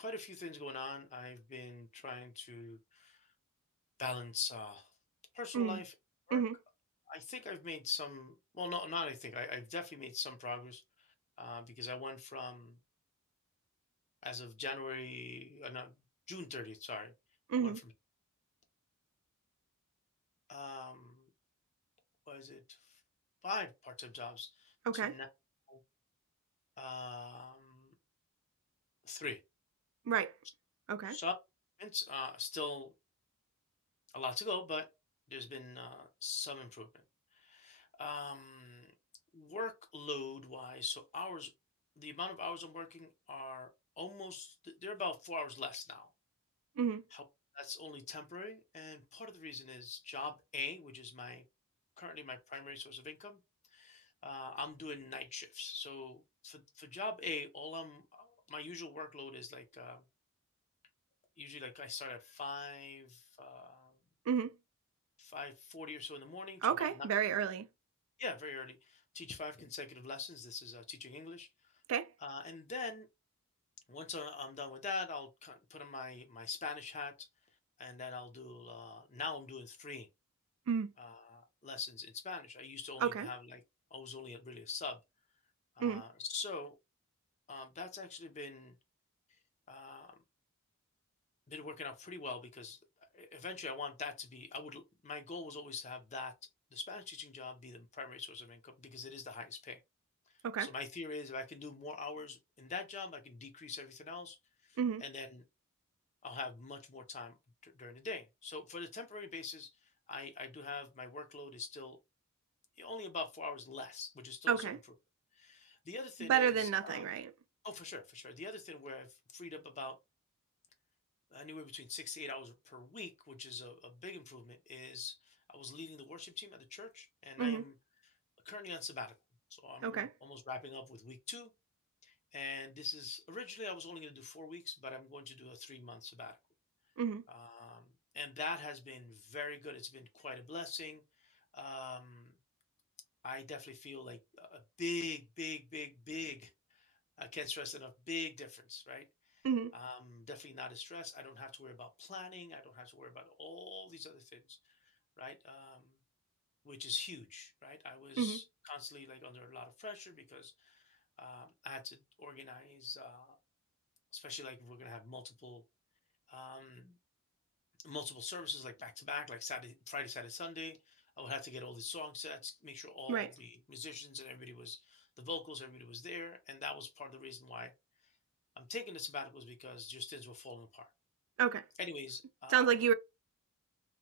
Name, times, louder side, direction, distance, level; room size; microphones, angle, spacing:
voice 1, 0.0-3.3 4.0-4.9 5.3-5.9 6.3-6.4 7.1-12.8 14.2-16.0 16.3-17.1 17.6-17.9 20.5-21.3 22.3-23.0 23.4-25.3 25.7-25.8 26.8-27.9 29.0-29.4 31.0-31.3 31.8-32.9 34.1-34.9 35.3-36.9 37.3-38.9 39.3-41.5 42.0-43.7 44.0-46.1 47.1-47.2 47.5-51.4 52.0-53.4 53.7-60.0 61.4-64.0 65.2-67.1 68.2-71.5 72.2-73.1 73.9-77.3 77.8-80.1 81.0-83.6 83.9-85.0 85.8-86.7 87.5-88.7 89.7-90.1 91.5-92.8 93.1-96.3 96.7-99.8 100.6-104.4 104.6-105.4 106.2-107.4 107.6-109.7 110.1-112.0 112.8-114.8 115.3-117.1 117.6-120.0 121.3-127.7 128.0-128.1 128.4-129.1 129.5-131.5 132.0-136.4 137.3-137.9 138.1-142.3 143.2-149.1 149.3-149.4 149.7-154.8 155.2-156.0 156.6-163.4 164.1-165.6 166.3-167.0 167.8-177.7 178.6-180.9 181.8-182.7, left 4 dB, 30° left, 0.5 m, -44 dB
voice 2, 66.6-67.7 71.9-72.1 80.7-80.9 83.0-83.3 85.8-86.0 100.4-100.7 104.8-105.0 114.5-114.8 116.3-117.3 127.4-127.6 129.8-130.1 137.0-137.2 149.4-149.7 158.2-158.4 173.1-173.3 181.4-181.6 182.5-182.9, right 7 dB, 70° right, 0.3 m, -31 dB
2.8 x 2.2 x 2.9 m
head